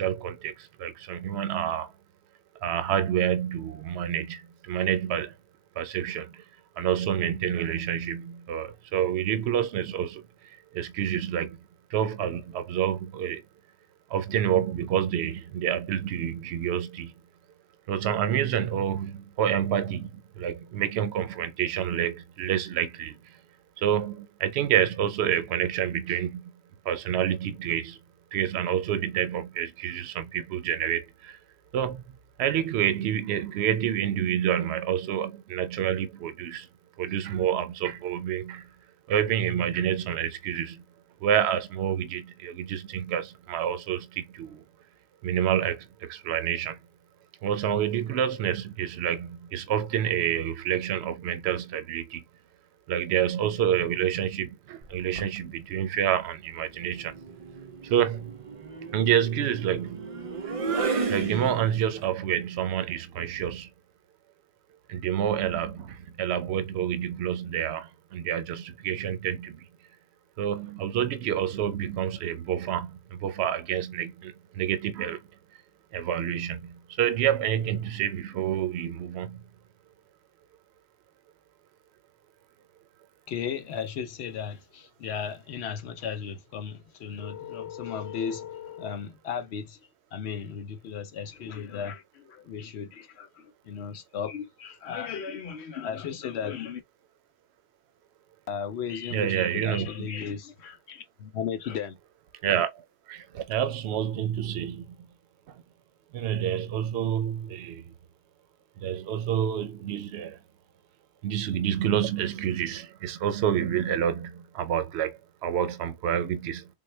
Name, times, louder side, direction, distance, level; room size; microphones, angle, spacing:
voice 1, 0.0-1.9 2.6-5.3 5.8-6.4 6.8-11.6 11.9-13.4 14.1-17.1 17.9-23.3 23.8-26.4 26.8-28.0 28.3-31.4 31.7-32.0 32.4-36.7 37.0-38.7 39.1-40.8 41.2-44.6 45.2-46.8 47.4-52.2 52.9-57.1 57.8-58.3 58.9-60.0 60.5-60.6 61.1-63.7 64.9-69.6 70.4-75.2 75.9-79.4 99.1-100.1 102.4-104.9 106.1-107.9 108.8-110.4 111.2-116.7, right 10 dB, 75° right, 0.8 m, -28 dB
sound 1, 54.8-55.4 56.7-62.0, right 4 dB, 50° right, 0.4 m, -33 dB
voice 2, 83.3-89.8 90.1-96.8 98.5-102.0, left 7 dB, 75° left, 0.9 m, -35 dB
3.8 x 2.2 x 3.1 m
omnidirectional pair, 1.1 m